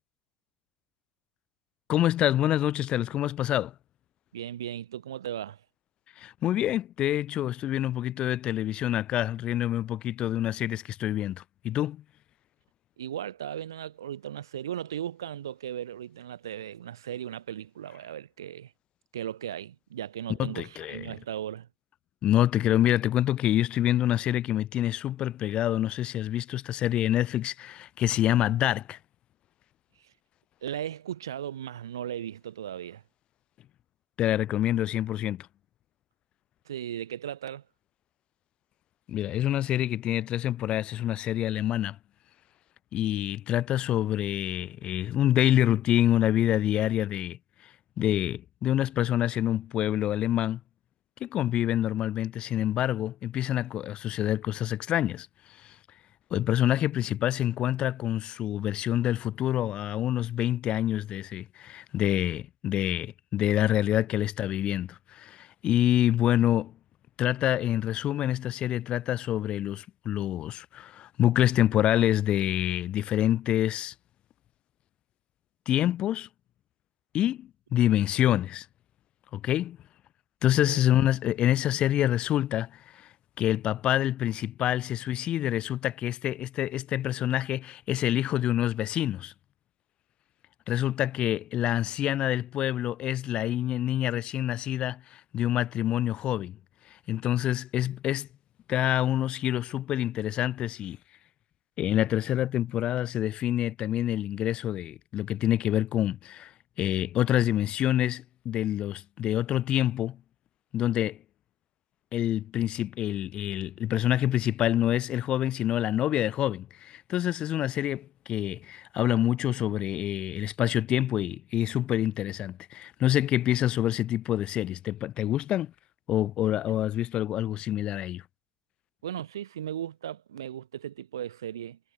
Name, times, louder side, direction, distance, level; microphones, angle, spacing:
voice 1, 1.9-3.7 6.2-12.0 20.4-21.0 22.2-29.0 34.2-35.5 39.1-42.0 42.9-47.4 48.0-50.6 51.2-55.3 55.6-55.7 56.3-66.7 67.2-73.9 75.7-76.3 77.1-78.6 79.3-79.8 80.4-83.1 83.4-89.3 90.7-96.6 97.1-98.3 98.7-101.0 101.8-106.5 106.8-110.2 110.7-111.2 112.1-125.7 126.1-128.2, left 12 dB, 55° left, 1.2 m, -27 dB
voice 2, 4.3-5.6 13.0-18.7 19.1-21.7 30.6-33.0 36.7-37.6 80.6-81.1 129.0-131.8, right 10 dB, 90° right, 1.1 m, -37 dB
hypercardioid pair, 70°, 2 cm